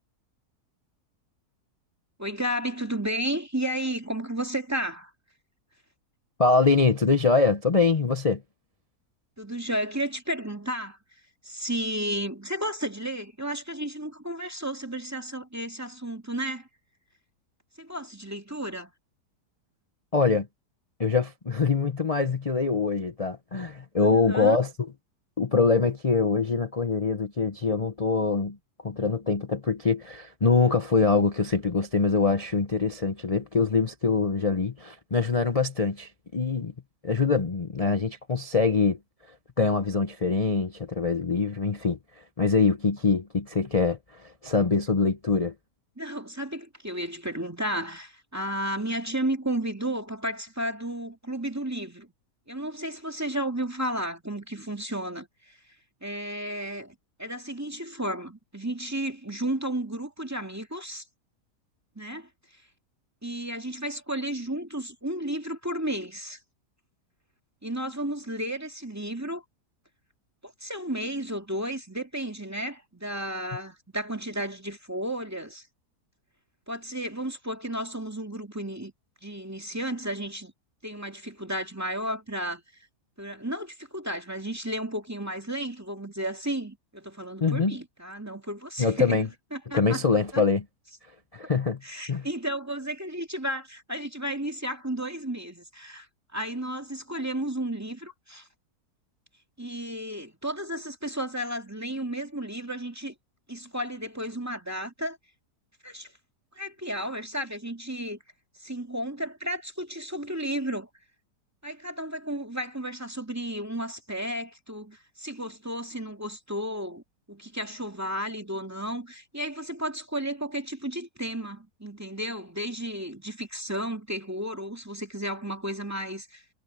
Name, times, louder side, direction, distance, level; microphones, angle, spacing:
voice 1, 2.2-5.1 9.4-11.0 11.4-16.7 17.8-18.9 24.0-24.6 46.0-52.1 52.5-55.6 56.0-61.0 62.0-62.3 63.2-66.4 67.6-69.4 70.4-75.7 76.7-78.9 79.2-80.5 80.8-82.6 83.2-89.2 89.5-90.0 90.3-90.4 91.8-96.1 96.3-98.5 99.6-103.1 103.5-105.2 105.8-106.1 106.6-108.2 108.6-110.9 111.6-117.0 117.3-126.4, right 1 dB, 10° right, 2.1 m, -33 dB
voice 2, 6.4-8.4 20.1-20.5 21.0-24.7 25.4-28.6 28.8-36.7 37.0-39.0 39.3-45.5 87.4-87.8 88.8-89.3 89.7-90.6 91.3-91.8 92.1-92.3, left 4 dB, 35° left, 0.6 m, -24 dB
omnidirectional pair, 1.8 m